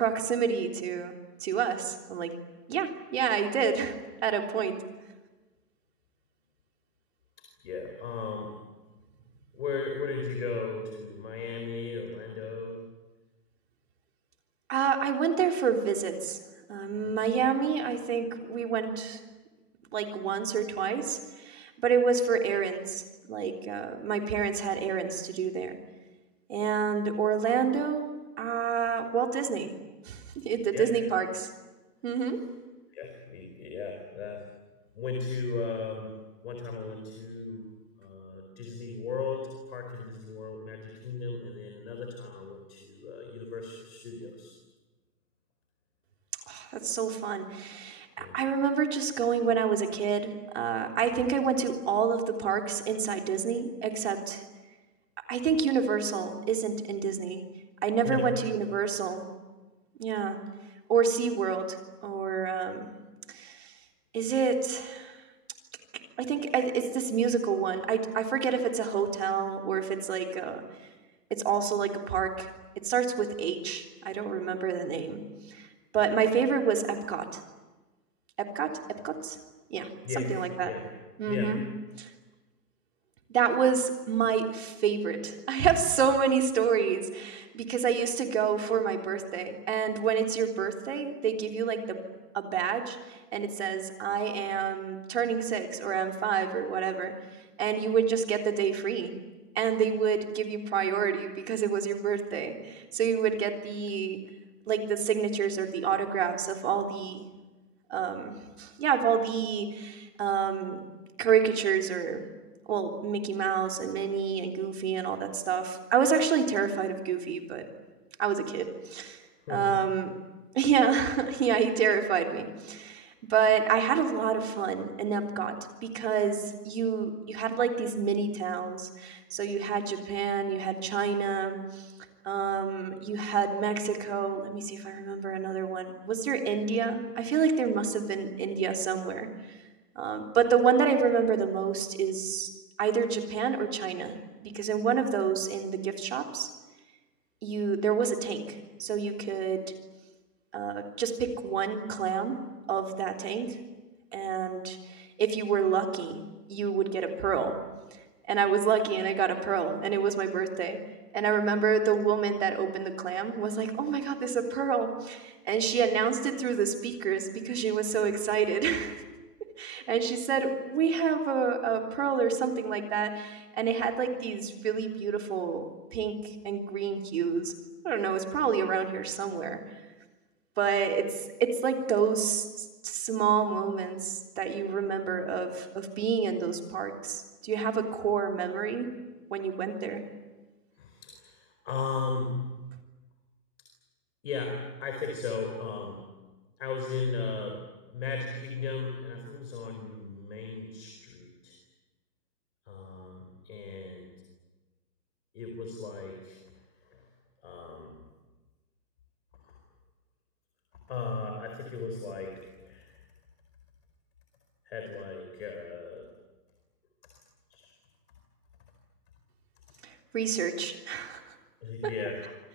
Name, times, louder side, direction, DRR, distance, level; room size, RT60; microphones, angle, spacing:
voice 1, 0.0-2.3 2.7-4.0 4.2-4.8 14.7-16.4 16.7-19.2 19.9-25.8 26.5-28.1 28.4-29.7 30.1-31.5 32.0-32.4 46.5-54.4 55.3-57.4 57.8-59.3 60.0-60.4 60.9-62.9 63.3-63.7 64.1-65.2 66.2-70.6 71.3-72.5 72.8-75.2 75.5-75.7 75.9-77.4 78.4-79.4 79.7-79.9 80.2-80.7 81.2-81.6 82.0-82.1 83.3-92.0 92.3-97.1 97.6-99.1 99.6-104.2 104.7-107.3 107.9-110.8 111.2-112.2 112.7-117.7 118.2-119.2 119.5-120.1 120.5-131.9 132.2-139.6 140.0-142.5 142.8-146.5 147.4-149.6 150.5-152.4 152.7-153.6 154.1-156.2 156.5-157.6 158.3-160.8 161.1-169.0 169.6-175.7 175.9-177.5 177.8-179.6 180.6-181.1 181.4-188.9 189.3-190.0 219.8-221.3 221.8-221.9, right 7 dB, 40° right, 3 dB, 3.5 m, -28 dB
voice 2, 7.4-8.5 9.5-12.8 17.0-17.3 30.7-31.0 32.3-32.5 32.9-34.5 34.9-36.1 36.4-37.7 38.0-44.5 48.2-48.4 58.0-58.3 80.0-80.9 81.3-81.6 119.4-119.8 190.8-192.4 194.2-196.1 196.6-201.6 202.6-204.1 205.3-206.4 206.8-207.1 207.4-208.0 209.4-209.6 210.9-213.0 214.6-216.1 217.5-217.7 221.6-222.3, left 5 dB, 40° left, 4 dB, 4.6 m, -36 dB
26.5 x 22.5 x 9.5 m, 1.2 s
hypercardioid pair, 165°, 49 cm